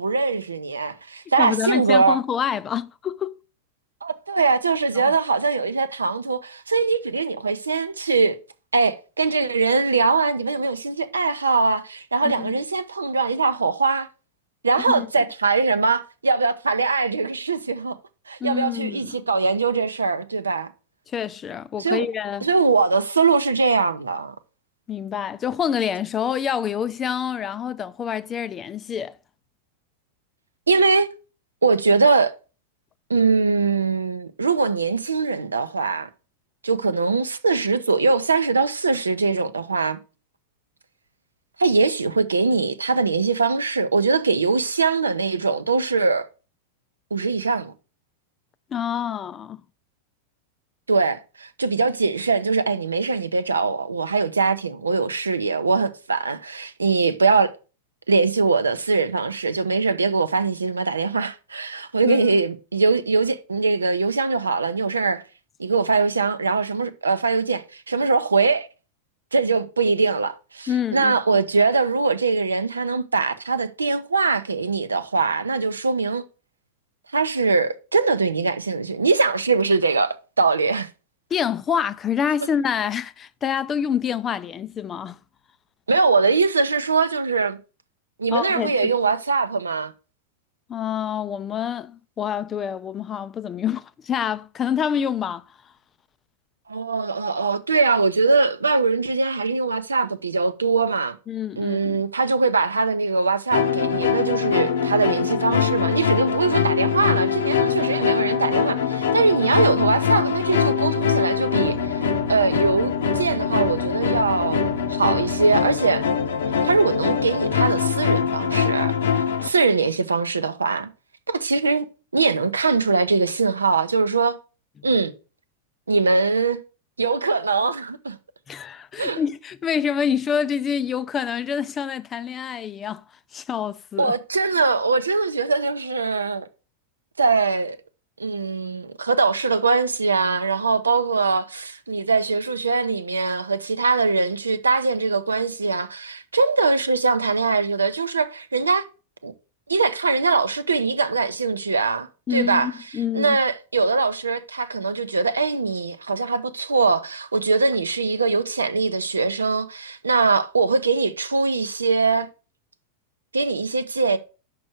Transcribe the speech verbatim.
不认识你，要不咱们先婚后爱吧。哦，对啊，就是觉得好像有一些唐突，所以你比如你会先去。哎，跟这个人聊啊，你们有没有兴趣爱好啊？然后两个人先碰撞一下火花，然后再谈什么要不要谈恋爱这个事情，要不要去一起搞研究这事儿，对吧？确实，我可以。所以我的思路是这样的。明白，就混个脸熟，要个邮箱，然后等后边接着联系。因为我觉得，嗯，如果年轻人的话。就可能四十左右，三十到四十这种的话，他也许会给你他的联系方式。我觉得给邮箱的那种都是五十以上的。哦，对，就比较谨慎，就是哎，你没事你别找我，我还有家庭，我有事业，我很烦，你不要联系我的私人方式，就没事别给我发信息什么打电话，我就给你邮邮件这个邮箱就好了，你有事儿。你给我发邮箱，然后什么呃发邮件，什么时候回，这就不一定了。嗯，那我觉得如果这个人他能把他的电话给你的话，那就说明他是真的对你感兴趣。你想是不是这个道理？电话，可是大家现在大家都用电话联系吗？没有，我的意思是说，就是你们那儿不也用 WhatsApp 吗？啊、呃，我们。哇，对我们好像不怎么用 WhatsApp， 可能他们用吧。哦哦哦，对啊，我觉得外国人之间还是用 WhatsApp 比较多嘛。嗯嗯，他就会把他的那个 WhatsApp 给你，那就是他的联系方式嘛。你肯定不会说打电话了，这边确实也没有人打电话，但是你要有个 WhatsApp， 那这就沟通起来就比呃邮件的话，我觉得要好一些。而且他如果能给你他的私人方式、私人联系方式的话，那其实。你也能看出来这个信号啊，就是说，嗯，你们有可能。为什么你说的这句有可能真的像在谈恋爱一样，笑死！我真的，我真的觉得就是在嗯和导师的关系啊，然后包括你在学术学院里面和其他的人去搭建这个关系啊，真的是像谈恋爱似的，就是人家。你得看人家老师对你感不感兴趣啊，对吧？嗯嗯、那有的老师他可能就觉得，哎，你好像还不错，我觉得你是一个有潜力的学生，那我会给你出一些，给你一些建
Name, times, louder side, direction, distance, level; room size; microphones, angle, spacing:
voice 1, 0.0-2.2 4.0-8.4 8.7-14.1 14.6-18.0 18.3-20.7 21.8-22.1 22.4-24.3 30.7-31.1 31.6-32.3 33.1-36.1 36.6-40.0 41.6-46.3 47.1-47.7 50.9-57.5 58.1-65.2 65.6-68.7 69.3-76.2 77.1-80.9 85.9-87.6 88.2-89.9 96.7-101.2 101.6-116.0 116.6-120.9 121.3-121.9 122.1-124.4 124.8-125.1 125.9-126.6 127.0-128.2 129.0-129.2 134.0-136.5 137.2-137.8 138.2-148.8 149.2-149.3 149.7-152.7 153.1-162.3 163.3-164.2, right 4 dB, 75° right, 0.6 m, -21 dB
voice 2, 1.4-3.4 4.9-5.1 12.2-12.6 14.9-15.1 18.4-19.2 21.1-22.5 24.9-29.2 48.7-49.6 62.0-62.3 70.7-71.2 81.3-85.2 88.3-88.9 90.7-95.4 101.3-102.0 128.5-133.0 133.3-134.1 152.3-153.4, left 8 dB, 25° left, 0.4 m, -27 dB
sound 1, 103.5-119.5, left 7 dB, 65° left, 0.7 m, -23 dB
6.1 x 4.7 x 6.2 m
figure-of-eight pair, 90°, 0 cm